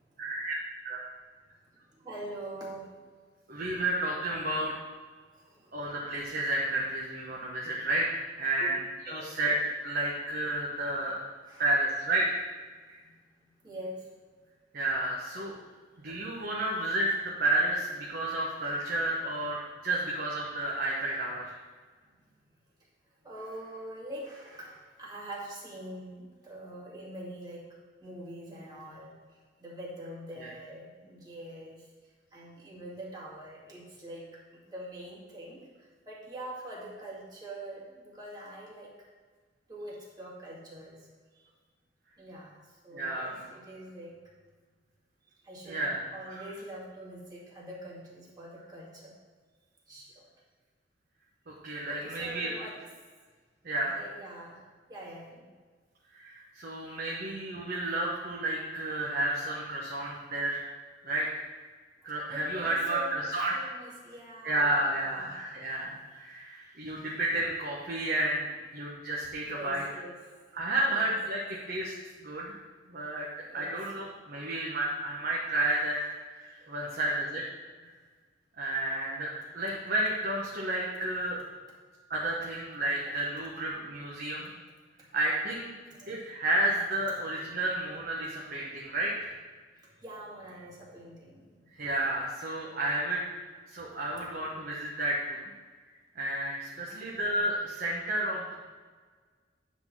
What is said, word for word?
Hello. We were talking about all the places and countries we want to visit, right? And you said like uh, the Paris, right? Yes. Yeah. So, do you want to visit the Paris because of culture or just because of the Eiffel Tower? Uh, like I have seen uh, in many like movies and all the weather Yeah. there. Yes, and even the tower. It's like the main thing. But yeah, for the culture, because I like to explore cultures. Yeah. So Yeah. yes, it is like I should Yeah. always love to visit other countries for the culture. Sure. Okay. Like Okay. So maybe. what's Yeah. like? Yeah. Yeah. Yeah. Tell me. So maybe you will love to like uh, have some croissant there, right? Cro- Oh Have you heard yes, about so croissant? famous. Yeah, Yeah, yeah, yeah. yeah. You dip it in coffee and you just take a Yes, bite. yes, I have heard yes, like it yes, tastes good, but I don't yes. know. Maybe I might, I might try that once I visit. And like when it comes to like uh, other thing like the Louvre Museum, I think it has the original Mona Lisa painting, right? Yeah, Mona Lisa painting. Yeah. So I would, so I would want to visit that too, and especially the center of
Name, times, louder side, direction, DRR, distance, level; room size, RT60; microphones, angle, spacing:
voice 1, 0.2-0.6 0.8-1.1 3.5-4.7 5.7-8.8 9.1-11.2 11.6-12.4 14.7-15.5 16.0-21.5 30.4-30.5 42.9-43.4 45.7-46.5 51.5-52.6 53.6-53.9 56.1-60.7 61.0-61.3 62.0-63.7 64.4-69.8 70.5-71.4 71.7-72.6 72.9-73.3 73.5-76.0 76.3-77.4 78.6-81.4 82.1-84.5 85.1-85.7 86.1-89.4 91.8-93.3 93.7-95.4 96.1-98.5, right 1 dB, 55° right, -4 dB, 1.2 m, -31 dB
voice 2, 1.9-2.9 5.3-5.9 8.6-8.7 9.1-9.3 11.4-11.6 12.9-13.1 13.6-14.1 16.2-16.5 23.2-27.6 28.0-29.1 29.6-31.9 32.3-35.6 36.1-38.9 39.7-41.1 41.3-41.4 42.2-42.6 42.8-44.2 45.4-45.9 46.1-49.1 49.9-50.1 51.9-52.8 53.8-54.6 54.9-55.5 62.1-65.4 69.4-70.2 70.9-71.1 73.5-73.8 76.6-77.1 85.8-86.2 89.8-91.7 96.7-97.1, right 1 dB, 20° right, -6 dB, 2.3 m, -44 dB
9.6 x 4.1 x 6.1 m, 1.5 s
head